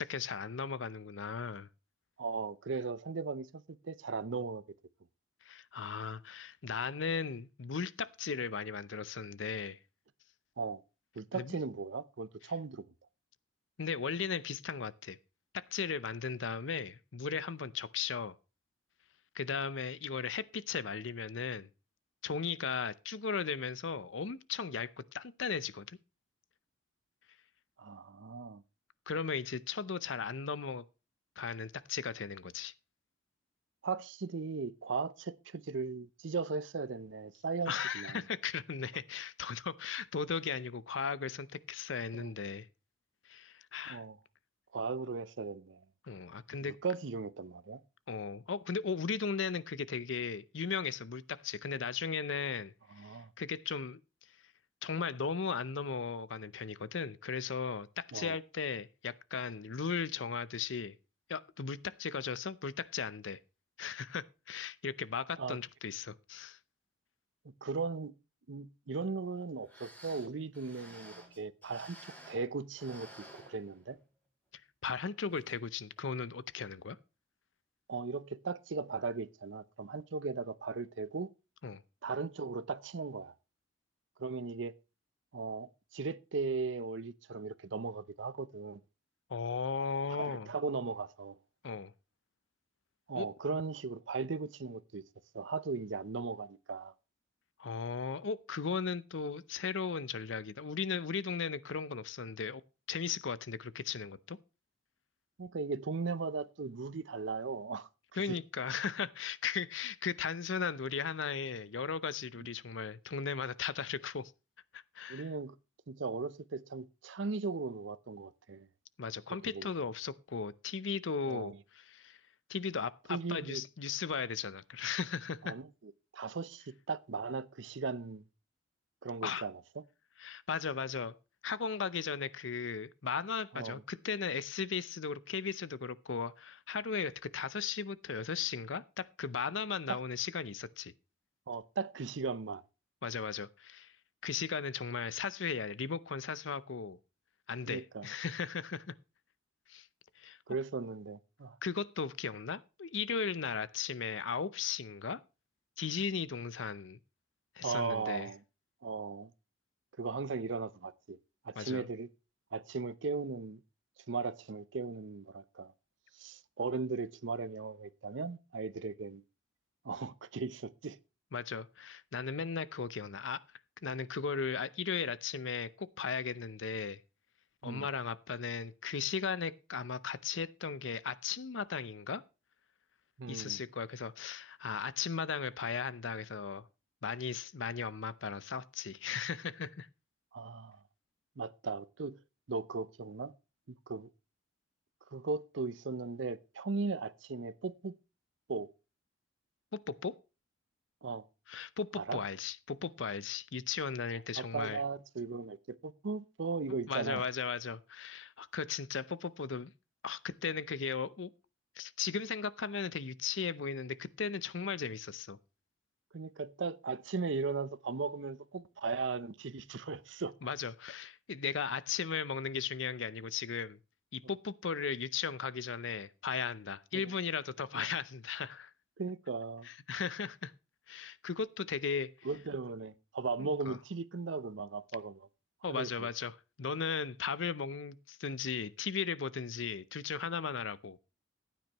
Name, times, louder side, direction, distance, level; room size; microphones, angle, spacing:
voice 1, 0.0-1.7 5.4-9.8 11.3-11.6 13.8-15.2 15.7-18.3 19.3-21.7 22.2-26.0 29.1-30.8 31.4-32.7 37.7-42.7 43.3-44.0 46.1-46.7 48.1-52.7 53.0-54.0 54.8-60.9 61.3-63.4 63.8-66.6 74.8-77.0 81.6-81.8 89.3-90.5 91.6-91.9 93.1-93.3 97.6-102.6 102.9-104.4 108.1-114.3 114.7-115.3 119.0-122.2 122.5-125.5 129.2-129.4 130.2-131.1 131.4-140.9 143.0-143.9 144.2-147.0 147.5-148.9 149.7-149.9 150.2-150.4 151.6-155.2 155.8-157.0 157.6-158.3 161.6-161.9 171.3-173.4 173.8-177.0 177.6-182.2 183.3-186.7 187.0-189.9 199.9-200.1 201.5-204.8 206.9-209.7 210.0-211.3 211.8-215.4 220.4-223.8 224.1-228.7 229.6-230.5 230.9-232.1 233.4-233.8 235.6-241.0, left 6 dB, 80° left, 0.6 m, -37 dB
voice 2, 2.2-4.6 10.6-10.8 11.2-12.8 27.8-28.6 33.8-38.2 42.1-42.3 43.9-44.2 44.7-45.8 46.6-47.8 52.9-53.3 58.1-58.4 65.4-65.6 67.4-68.1 68.5-72.0 72.3-74.0 77.9-81.3 82.0-83.3 84.2-84.7 85.3-88.8 90.2-91.4 93.1-95.0 95.3-96.9 105.4-107.9 108.3-108.4 115.1-115.5 115.9-118.7 119.5-119.7 121.3-121.6 123.1-123.6 125.4-128.2 129.0-129.8 133.5-133.8 139.9-140.0 141.5-142.6 147.7-148.1 150.5-151.6 157.6-158.4 158.8-159.3 160.0-161.2 161.4-162.1 162.5-163.6 164.1-165.7 166.2-169.2 169.8-171.0 177.6-177.9 183.2-183.6 190.3-190.8 191.4-192.2 192.5-193.3 193.7-194.1 195.1-197.9 198.5-198.7 201.0-201.2 202.0-202.2 204.4-207.3 216.1-220.3 226.9-227.1 227.7-227.9 229.0-229.7 232.2-235.3 235.7-236.1, right 4 dB, 75° right, 0.6 m, -37 dB
sound 1, 69.4-69.5 69.7-72.5 72.7-74.1 74.5-74.6 75.3-75.5 76.0-76.1, equal, 10° left, 3.3 m, -54 dB
15.0 x 9.2 x 3.0 m
head